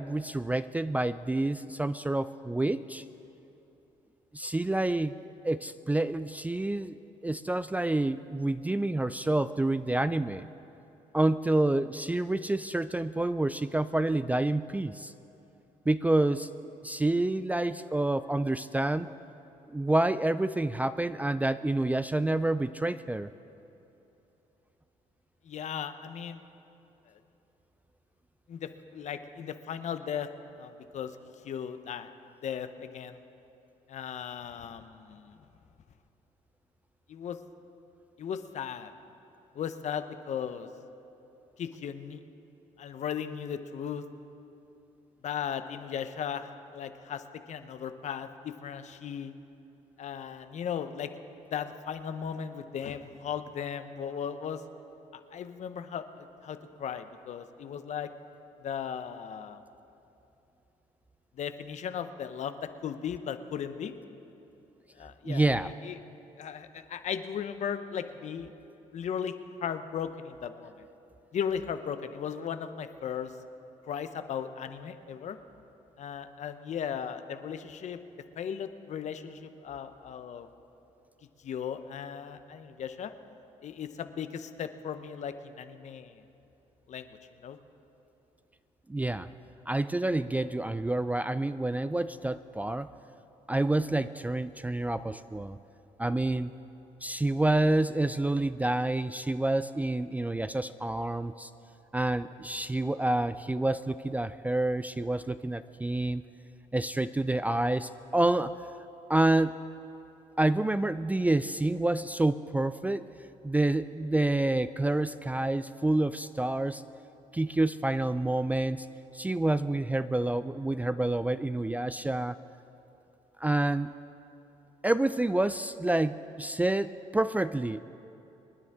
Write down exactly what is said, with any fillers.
resurrected by this some sort of witch. She like explain she starts like redeeming herself during the anime until she reaches certain point where she can finally die in peace because she likes of understand why everything happened and that Inuyasha never betrayed her. Yeah, I mean, in the like in the final death, uh, because Hugh died death again. Um, it was it was sad. It was sad because Kikyo knew, already knew the truth, but Inuyasha like has taken another path, different as she, and you know, like that final moment with them, hug them, wa- wa- was I I remember how how to cry because it was like the definition of the love that could be but couldn't be. Uh, yeah, Yeah. it, I, I, I do remember like me literally heartbroken in that moment. Literally heartbroken. It was one of my first cries about anime ever. Uh, and yeah, the relationship, the failed relationship of, of Kikyo uh, and Inuyasha, i- it's a big step for me, like in anime language, you know. Yeah, I totally get you, and you are right. I mean, when I watched that part, I was like turning turning up as well. I mean, she was slowly dying. She was in you know Yasha's arms, and she w- uh, he was looking at her. She was looking at him, uh, straight to the eyes. Oh, and I remember the uh, scene was so perfect. The the clear skies, full of stars. Kikyo's final moments. She was with her beloved, with her beloved Inuyasha, and everything was like said perfectly.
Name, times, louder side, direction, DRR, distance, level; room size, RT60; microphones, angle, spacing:
voice 1, 0.0-3.0 4.3-5.1 5.4-7.0 7.2-10.5 11.1-15.1 15.9-16.5 16.8-19.1 19.7-23.3 65.2-65.7 88.9-89.3 89.7-92.9 93.5-95.6 96.0-96.5 97.0-101.5 101.9-106.2 106.7-108.6 109.1-109.5 110.4-113.1 113.4-116.8 117.3-118.9 119.1-122.4 123.4-123.9 124.8-127.8, right 2 dB, 10° right, 13 dB, 0.3 m, -28 dB
voice 2, 25.4-26.4 27.1-27.2 28.5-30.3 30.6-31.1 31.4-32.1 32.4-33.2 33.9-35.4 37.1-37.4 38.2-38.9 39.5-40.7 41.6-42.2 42.8-44.0 45.2-49.3 50.0-51.1 51.5-54.6 55.3-58.1 58.6-59.6 61.3-63.9 65.0-66.0 66.4-68.5 68.9-69.3 69.6-70.8 71.3-73.3 73.9-75.4 76.0-78.0 78.4-80.5 81.4-83.1 83.6-86.2 86.9-87.1 87.4-87.6, left 8 dB, 60° left, 10 dB, 0.8 m, -37 dB
26.0 x 9.9 x 3.6 m, 3.0 s
supercardioid pair, 75°, 14 cm